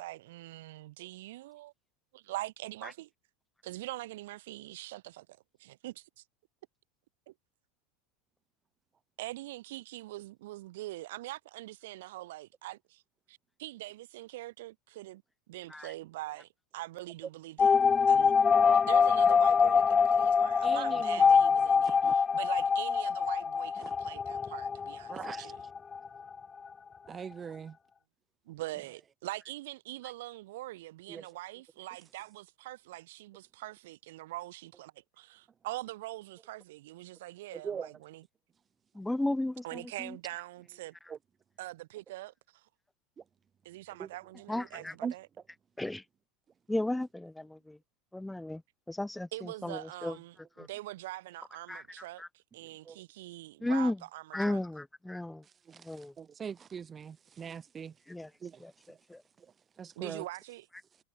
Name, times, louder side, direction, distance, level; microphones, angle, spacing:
voice 1, 0.0-1.7 2.1-3.1 3.6-5.3 5.6-6.2 7.3-7.4 9.2-13.0 13.3-15.2 15.5-17.8 18.1-18.3 18.9-25.6 28.4-38.3 39.6-40.9 41.6-42.7 43.6-45.3 49.3-54.6 59.9-60.7, right 17 dB, 80° right, 3.1 m, -43 dB
sound 1, 17.6-26.1 26.4-26.5 26.7-26.8, left 6 dB, 20° left, 0.5 m, -25 dB
voice 2, 20.6-21.3 21.8-22.1 23.8-23.9 25.1-25.5 27.1-27.8 31.1-31.3 37.5-37.9 41.1-41.2 44.0-44.1 45.0-45.1 52.9-53.0 55.7-57.9 58.4-58.6 59.4-59.5 59.8-60.3, right 7 dB, 25° right, 1.9 m, -41 dB
voice 3, 38.9-40.1 44.5-44.9 45.8-46.0 46.7-47.8 48.1-48.6 48.9-50.2 50.6-50.7 51.7-51.8 52.2-52.3 53.6-54.0 54.3-55.4 55.8-56.1 58.1-58.3 58.6-58.7 59.1-59.2, left 1 dB, 5° left, 0.9 m, -34 dB
supercardioid pair, 125°, 0 cm